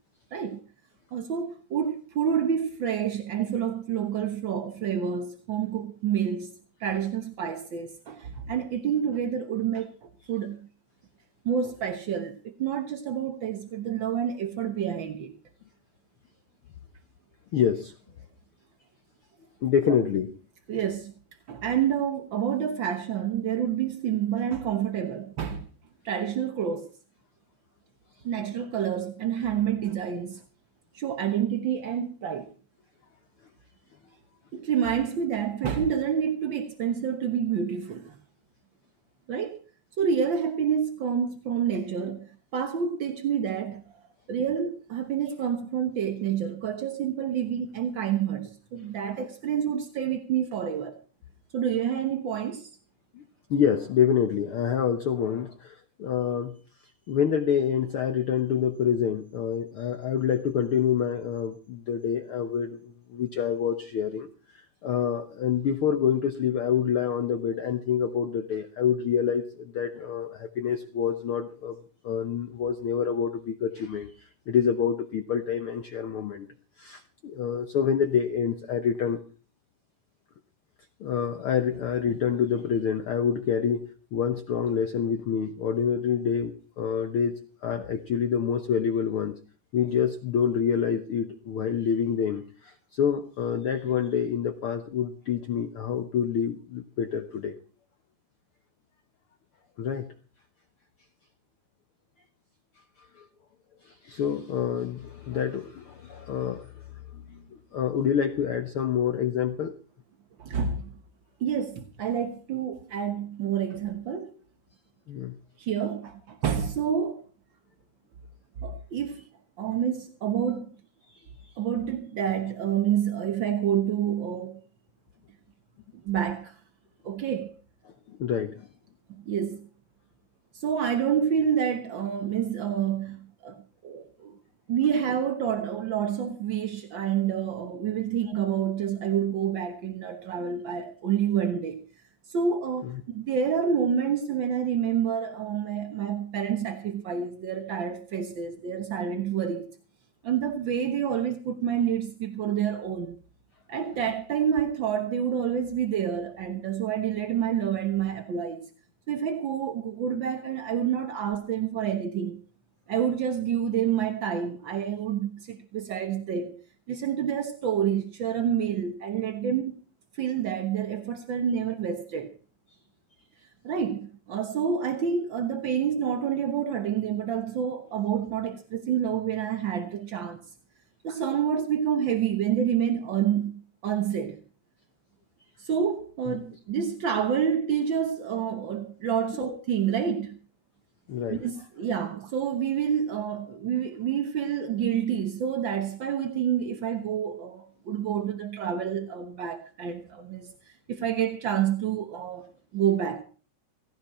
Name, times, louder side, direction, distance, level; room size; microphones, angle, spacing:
voice 1, 1.1-10.6 11.4-15.3 19.8-19.9 20.7-21.1 21.5-25.7 26.0-26.9 28.2-30.4 30.9-32.5 34.5-38.2 39.3-39.6 40.0-43.8 44.3-51.0 51.5-52.7 105.3-105.4 110.4-111.0 111.4-114.3 115.6-117.3 118.6-119.2 119.6-120.7 121.6-124.6 126.0-126.6 127.0-127.5 129.1-129.7 130.5-134.3 134.7-141.8 142.3-149.7 150.2-153.1 153.7-158.7 159.1-162.4 162.9-166.6 166.9-169.7 170.1-172.3 173.6-180.4 181.0-184.4 185.6-190.4 191.3-203.2, right 8 dB, 55° right, 1.4 m, -28 dB
voice 2, 17.5-17.9 19.6-20.3 53.1-53.2 53.5-56.6 57.1-64.3 64.8-71.7 72.0-74.1 74.5-76.5 76.8-79.2 81.0-89.4 89.7-97.5 99.8-100.1 103.2-103.3 103.8-106.7 107.3-107.4 107.7-109.7 115.1-115.4 121.1-121.2 128.1-128.7 142.8-142.9 186.3-186.4 189.4-189.6 191.1-191.4, left 8 dB, 60° left, 1.5 m, -27 dB
17.5 x 17.0 x 4.3 m
omnidirectional pair, 3.5 m